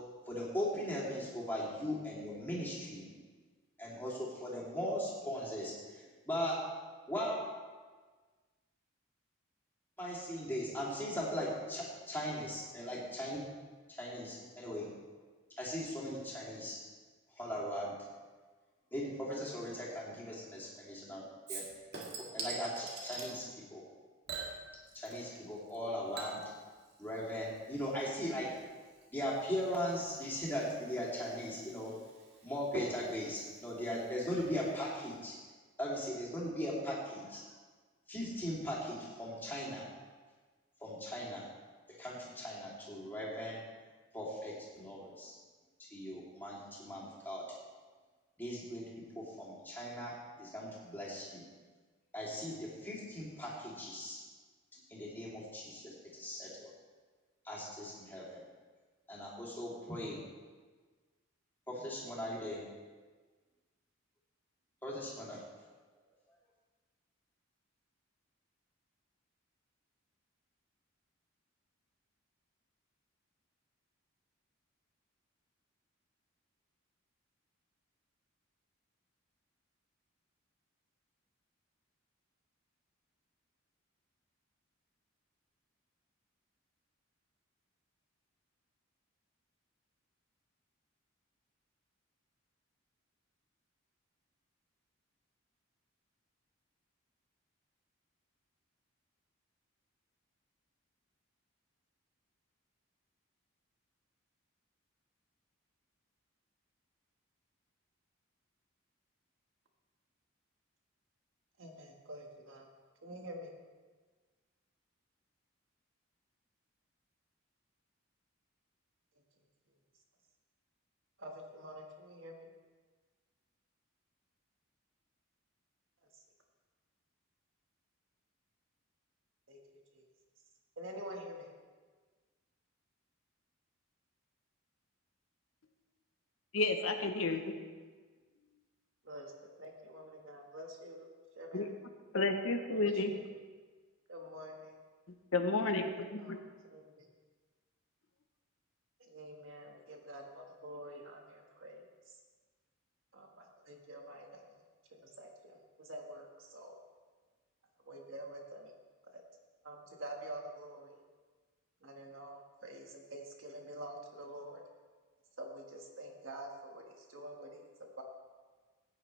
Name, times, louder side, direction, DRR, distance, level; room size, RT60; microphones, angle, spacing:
voice 1, 0.3-3.1 3.8-6.6 7.1-7.4 10.0-13.4 13.9-14.9 15.6-16.8 17.3-17.9 18.9-21.6 22.3-23.4 23.7-23.8 24.9-26.4 27.0-28.5 29.1-31.9 32.4-35.3 35.8-37.4 38.1-39.8 40.8-41.5 42.0-43.6 44.1-45.3 45.9-47.4 48.4-48.8 49.2-51.4 52.1-54.2 54.9-56.7 57.4-58.4 59.1-60.2 61.7-62.6 64.8-65.4, equal, 10° left, -6 dB, 2.8 m, -39 dB
Chink clink / Liquid, 21.5-23.3 24.3-25.4 25.7-34.7 35.1-35.2, right 3 dB, 50° right, 1.9 m, -47 dB
voice 2, 111.6-112.7 113.0-113.5 121.2-122.5 129.5-129.6 129.9-130.0 130.8-131.5 139.0-141.1 141.3-141.7 142.7-143.2 144.1-144.8 146.2-146.4 146.7-147.1 149.0-151.8 153.1-154.6 154.9-156.8 157.8-158.7 159.1-159.2 159.6-161.0 161.8-164.6 165.4-168.0, right 1 dB, 70° right, 2 dB, 1.5 m, -47 dB
voice 3, 136.5-137.4 141.5-141.7 142.1-143.1 145.3-146.4, left 3 dB, 75° left, 6 dB, 0.9 m, -31 dB
16.0 x 9.7 x 3.3 m, 1.4 s
head